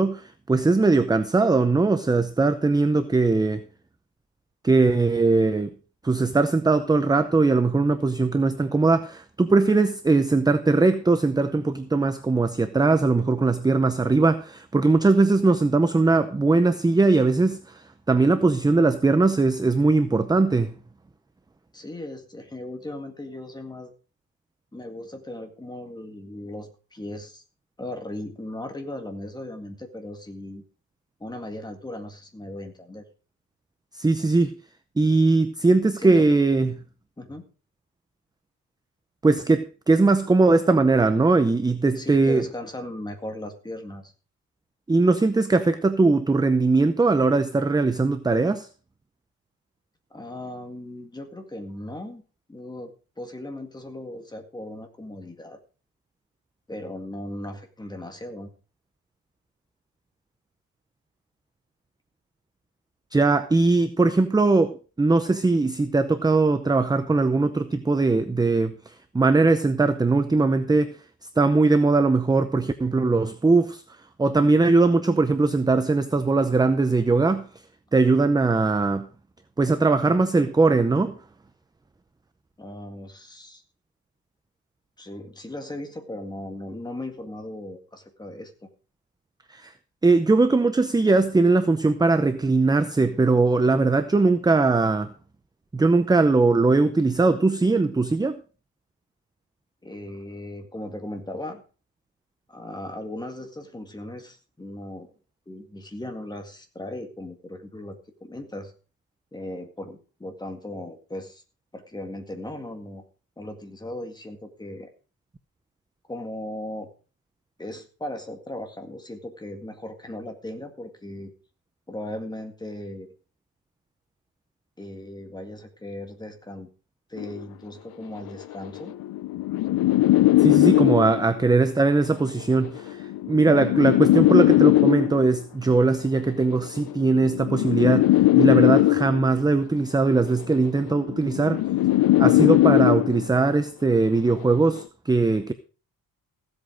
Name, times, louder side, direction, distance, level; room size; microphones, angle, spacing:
voice 1, 0.0-3.6 4.6-5.7 6.0-20.7 33.9-34.5 35.0-36.8 39.2-42.5 44.9-48.7 63.1-71.0 71.4-73.8 74.2-77.5 77.9-79.1 79.6-81.2 89.5-89.7 90.0-95.1 95.7-98.4 130.4-141.6 142.2-145.5, right 3 dB, 10° right, 0.6 m, -20 dB
voice 2, 21.7-23.9 24.7-27.4 27.8-30.6 31.2-33.0 36.0-36.3 37.2-37.5 41.9-44.1 50.1-52.2 52.5-55.6 56.7-58.5 82.6-83.6 85.0-88.7 99.8-101.6 102.5-105.1 105.5-108.7 109.3-111.4 111.7-113.0 113.4-114.9 116.1-116.9 117.6-121.3 121.9-123.1 124.8-126.7 127.1-128.9, left 1 dB, 10° left, 2.0 m, -37 dB
sound 1, 127.2-127.4 128.3-131.4 132.4-135.4 136.4-139.4 140.4-143.4 144.4-144.8, left 15 dB, 85° left, 0.8 m, -19 dB
15.5 x 8.1 x 5.1 m
cardioid pair, 155°, 36 cm